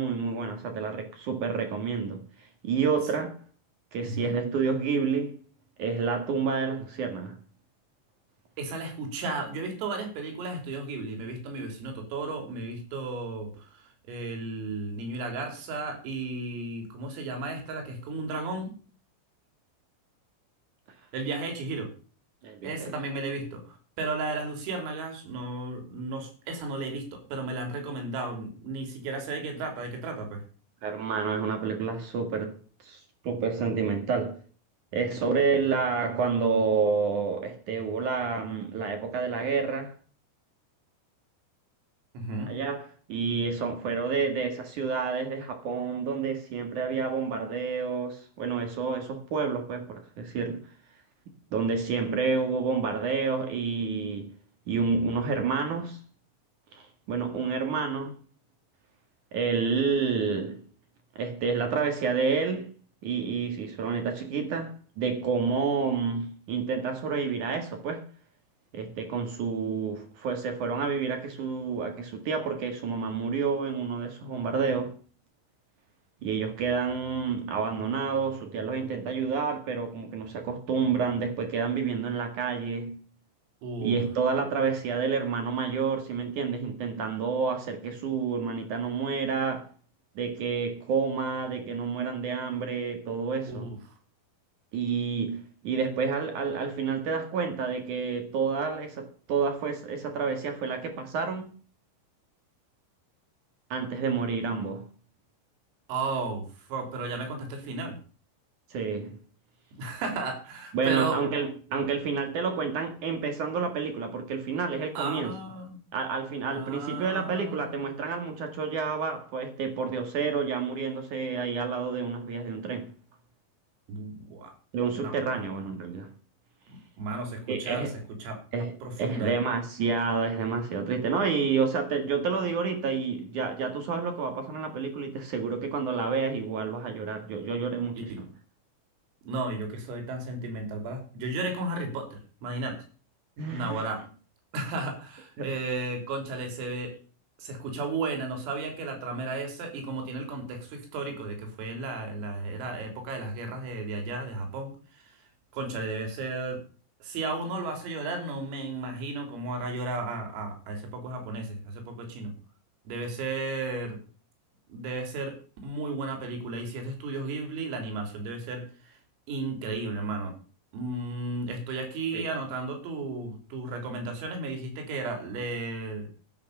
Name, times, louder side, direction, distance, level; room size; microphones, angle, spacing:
voice 1, 0.0-3.3 3.9-5.4 5.8-7.4 22.4-22.9 30.8-32.6 32.8-34.4 34.9-40.0 42.5-50.7 51.5-54.3 54.7-56.0 56.7-58.1 59.3-60.6 61.2-62.7 63.0-68.1 68.7-74.9 76.2-83.0 83.8-89.7 90.2-93.7 94.7-101.5 103.7-104.8 108.7-109.2 110.7-115.3 115.9-122.9 124.7-126.1 127.5-127.9 128.5-138.3 143.4-143.8 145.4-145.5 172.1-172.3, right 5 dB, 55° right, 2.3 m, -29 dB
voice 2, 4.0-4.3 8.6-18.7 21.1-21.9 22.6-30.4 42.1-42.5 83.6-84.1 93.5-93.7 105.9-108.0 109.7-111.2 115.0-115.8 116.5-117.8 123.9-124.5 124.9-125.4 127.0-127.9 128.2-128.4 128.8-129.3 138.0-138.2 139.2-142.9 143.5-144.0 144.5-146.9 147.4-155.2 155.5-156.6 157.0-162.3 162.9-164.0 164.7-165.4 165.6-169.0 169.3-170.4 170.7-176.1, right 3 dB, 85° right, 6.1 m, -34 dB
13.0 x 8.8 x 6.7 m
omnidirectional pair, 5.9 m